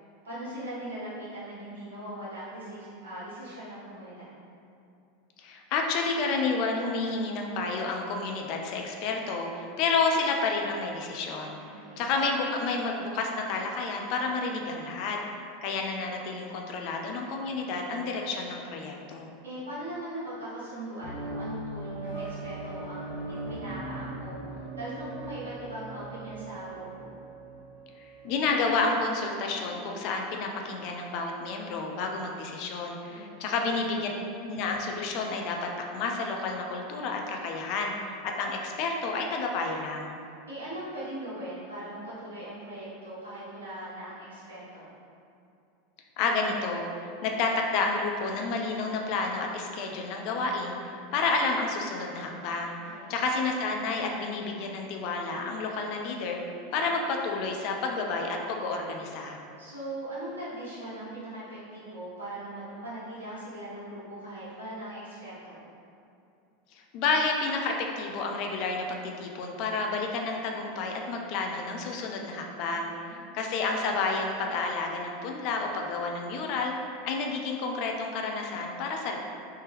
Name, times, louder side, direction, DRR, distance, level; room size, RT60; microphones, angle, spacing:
voice 1, 0.2-4.3 11.6-12.2 19.4-24.3 24.8-27.1 33.1-33.5 40.5-44.9 52.7-53.1 59.6-65.6 72.7-73.2, right 1 dB, 70° right, -10 dB, 1.3 m, -40 dB
voice 2, 5.4-11.6 12.0-15.2 15.6-19.3 28.0-34.1 34.4-40.2 46.2-46.9 47.2-56.4 56.7-59.4 66.9-72.9 73.3-76.7 77.0-79.2, left 3 dB, 50° left, 1 dB, 0.4 m, -30 dB
sound 1, 21.0-28.4, right 2 dB, 65° left, 0.9 m, -39 dB
3.4 x 2.8 x 3.1 m, 2.6 s
figure-of-eight pair, 85°, 0 cm